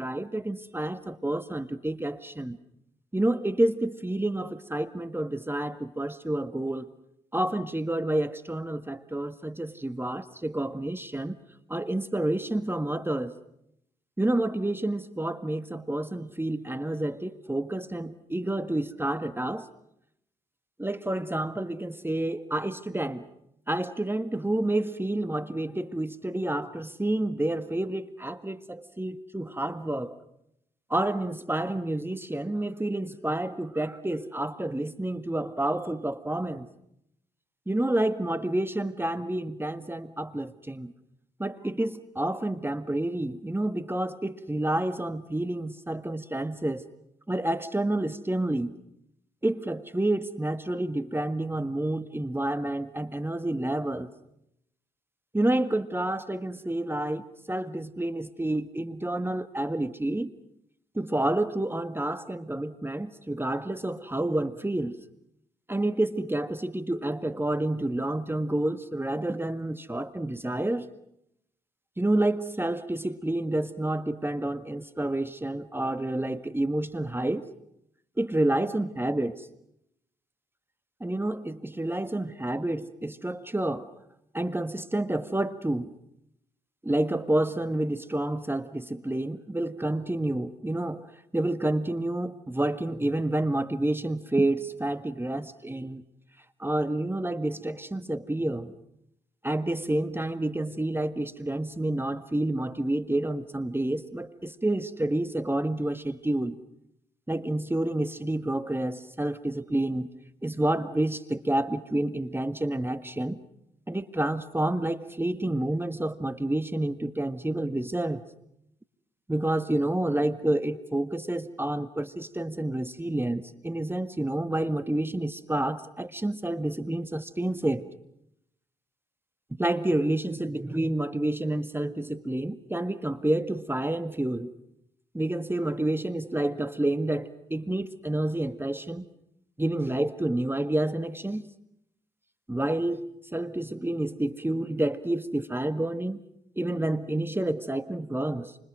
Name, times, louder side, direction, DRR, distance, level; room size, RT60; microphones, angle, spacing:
voice 1, 0.0-2.6 3.1-6.9 7.3-11.4 11.7-13.3 14.2-19.7 20.8-23.2 23.7-30.2 30.9-36.7 37.7-40.9 41.4-46.9 47.3-48.7 49.4-54.1 55.3-60.3 60.9-65.0 65.7-70.9 72.0-77.5 78.2-79.5 81.0-83.9 84.3-85.9 86.8-91.1 91.3-96.0 96.6-98.7 99.4-106.5 107.3-110.1 110.4-113.4 113.9-118.2 119.3-127.9 129.6-134.5 135.1-139.0 139.6-141.4 142.5-143.0 143.3-146.2 146.6-148.6, right 1 dB, 10° right, 10 dB, 1.6 m, -29 dB
28.5 x 26.0 x 6.3 m, 0.77 s
hypercardioid pair, 40°, 18 cm